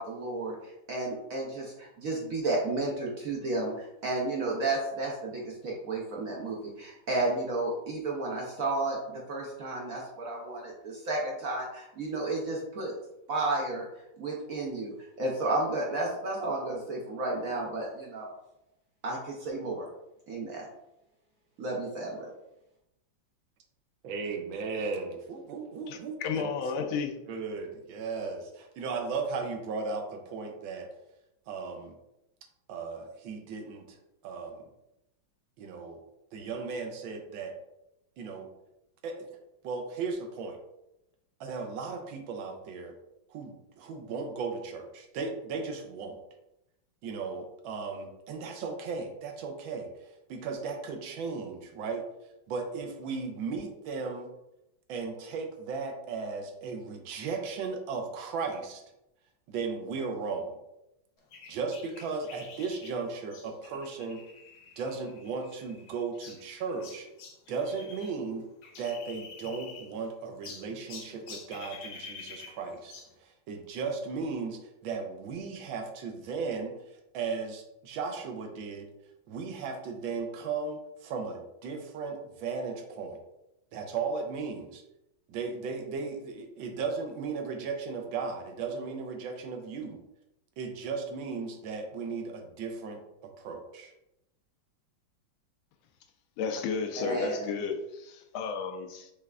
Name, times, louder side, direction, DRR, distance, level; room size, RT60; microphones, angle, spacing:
voice 1, 0.0-12.9 13.3-13.8 14.2-18.3 19.0-19.9 20.3-20.7 21.6-22.3 97.0-97.5, right 2 dB, 65° right, -2 dB, 0.9 m, -32 dB
voice 2, 24.0-26.5 27.3-30.9 31.5-31.9 32.7-34.0 34.2-34.6 35.6-36.0 36.3-37.5 38.2-38.5 39.0-39.3 39.6-40.6 41.4-42.9 43.3-46.2 47.0-49.9 50.3-52.0 52.5-54.3 54.9-58.8 59.5-60.5 61.5-64.2 64.8-67.1 67.5-68.5 68.8-72.9 73.2-76.8 77.1-78.9 79.3-83.2 83.7-84.8 85.3-90.0 90.6-93.9, right 4 dB, 80° right, 4 dB, 1.4 m, -36 dB
voice 3, 25.9-27.2 96.4-99.1, left 5 dB, 90° left, 5 dB, 1.4 m, -33 dB
sound 1, 61.3-68.1 68.4-70.1 70.4-73.2, left 5 dB, 65° left, 1.3 m, -48 dB
5.4 x 3.3 x 2.4 m, 0.88 s
omnidirectional pair, 2.2 m